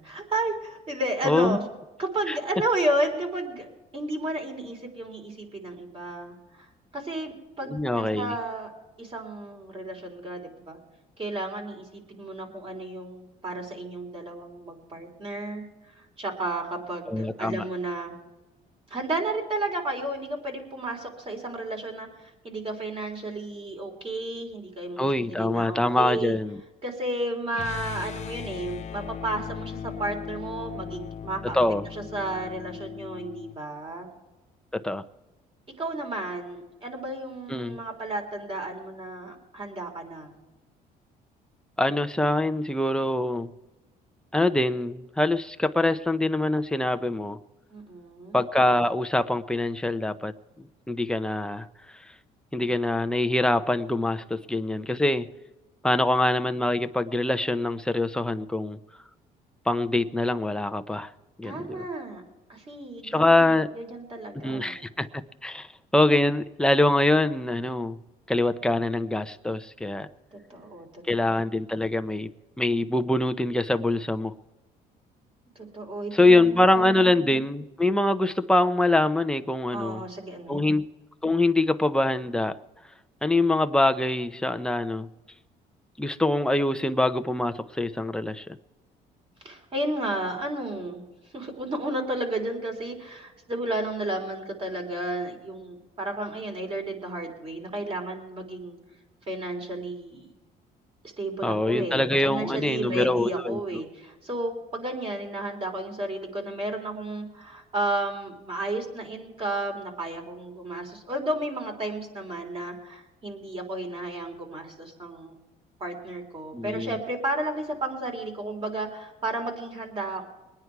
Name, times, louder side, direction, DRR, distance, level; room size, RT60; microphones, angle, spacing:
voice 1, 0.0-1.7 2.0-3.7 3.9-6.7 6.9-8.7 9.0-10.8 11.2-15.6 15.9-18.2 18.9-26.4 26.8-31.6 31.9-34.1 35.8-40.3 47.7-48.4 61.4-62.2 62.5-63.5 63.7-64.9 70.3-71.0 75.6-77.3 79.7-80.8 89.4-91.0 91.3-98.8 99.3-100.3 101.2-115.4 115.8-120.2, right 2 dB, 35° right, 2 dB, 3.7 m, -32 dB
voice 2, 1.2-1.6 2.3-2.4 7.7-8.3 17.1-17.6 25.0-26.6 31.4-31.8 34.7-35.0 37.5-37.8 41.8-43.5 44.3-47.4 48.3-50.3 50.6-51.7 52.5-55.3 55.8-58.8 59.7-61.1 61.4-61.8 63.0-63.7 64.4-68.0 68.3-70.1 71.1-72.3 72.6-74.3 76.1-80.0 80.5-80.9 81.2-82.6 83.2-85.1 86.0-88.5 101.4-103.6 116.5-116.9, left 2 dB, 5° left, 9 dB, 0.7 m, -24 dB
sound 1, 27.5-33.6, left 7 dB, 40° left, 0.6 m, -38 dB
22.5 x 9.6 x 4.7 m, 1.1 s
cardioid pair, 110°, 17 cm